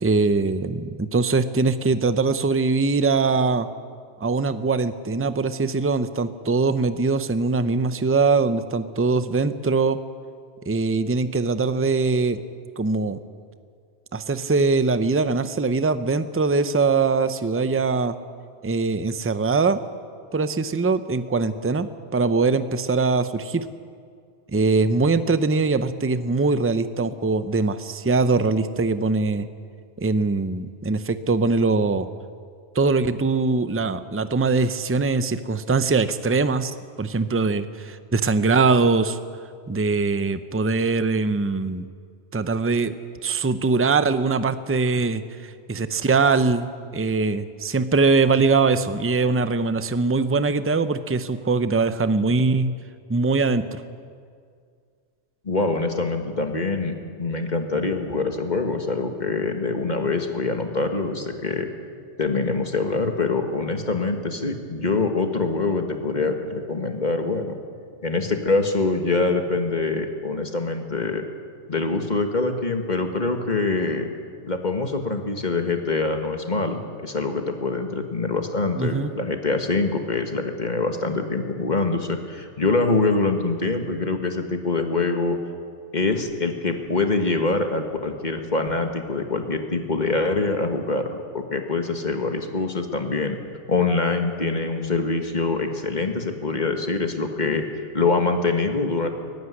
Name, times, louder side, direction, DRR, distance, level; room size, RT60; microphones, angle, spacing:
voice 1, 0.0-3.7 4.2-10.0 10.7-12.4 12.8-13.2 14.1-18.2 18.6-19.8 20.3-23.7 24.5-29.5 30.0-32.1 32.7-39.2 39.7-41.9 42.3-42.9 43.2-52.7 53.1-53.8 78.7-79.1, right 4 dB, 15° right, 12 dB, 0.5 m, -22 dB
voice 2, 55.4-61.7 62.2-67.6 68.0-71.2 71.7-74.1 74.4-85.4 85.9-93.4 93.7-97.6 97.9-99.1, left 3 dB, 40° left, 5 dB, 1.7 m, -24 dB
23.0 x 12.0 x 9.8 m, 2.1 s
omnidirectional pair, 1.2 m